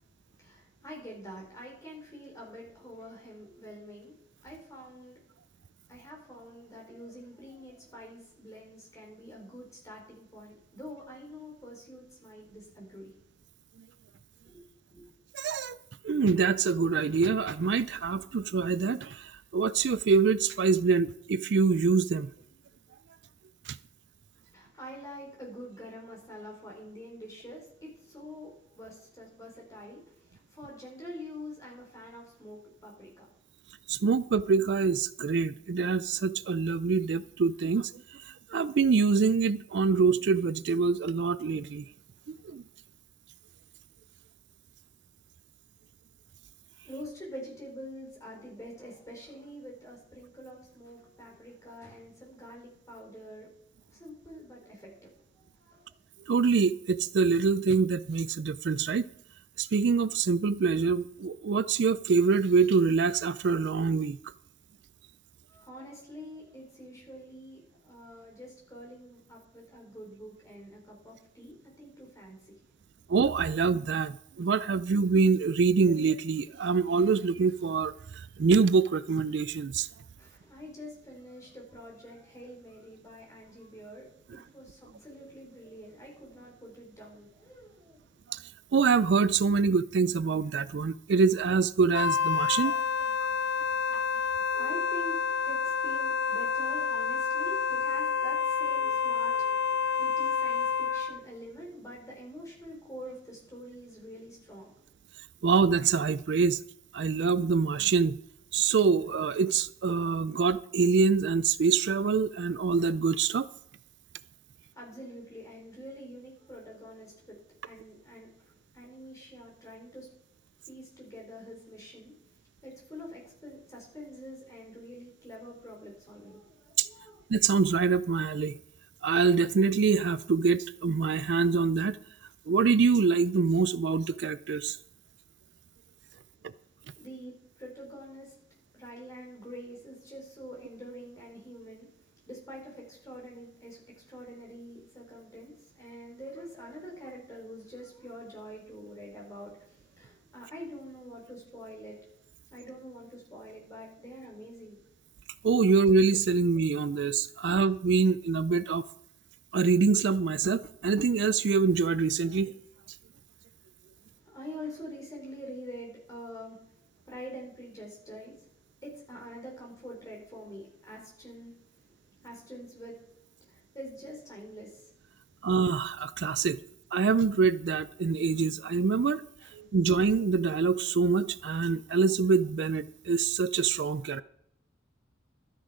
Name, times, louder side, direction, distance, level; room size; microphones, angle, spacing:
voice 1, 0.4-4.1 4.4-5.2 5.9-13.1 14.4-14.6 14.9-15.1 24.5-33.3 46.8-53.5 53.9-55.1 55.6-55.9 65.5-72.6 80.2-84.1 84.3-88.0 94.5-104.7 114.7-117.4 117.7-118.3 118.7-120.1 120.7-122.1 122.6-127.2 137.0-138.3 138.7-141.9 142.3-152.0 152.5-154.8 164.2-166.6 167.1-168.4 168.8-171.5 172.2-173.0 173.5-174.9 179.4-179.5, equal, 15° left, 4.4 m, -46 dB
voice 2, 15.3-15.8 16.0-22.3 23.7-23.8 33.9-41.8 42.3-42.6 56.3-59.1 59.6-64.2 73.1-79.9 84.3-84.4 88.3-88.4 88.7-92.8 105.4-106.6 106.9-108.2 108.5-113.5 126.8-126.9 127.3-128.5 129.0-132.0 132.5-134.8 155.4-158.8 159.5-162.5 175.4-176.6 176.9-179.2 179.5-184.2, right 5 dB, 65° right, 0.4 m, -25 dB
Wind instrument woodwind instrument, 91.9-101.2, left 6 dB, 65° left, 0.6 m, -29 dB
12.5 x 10.0 x 4.9 m
head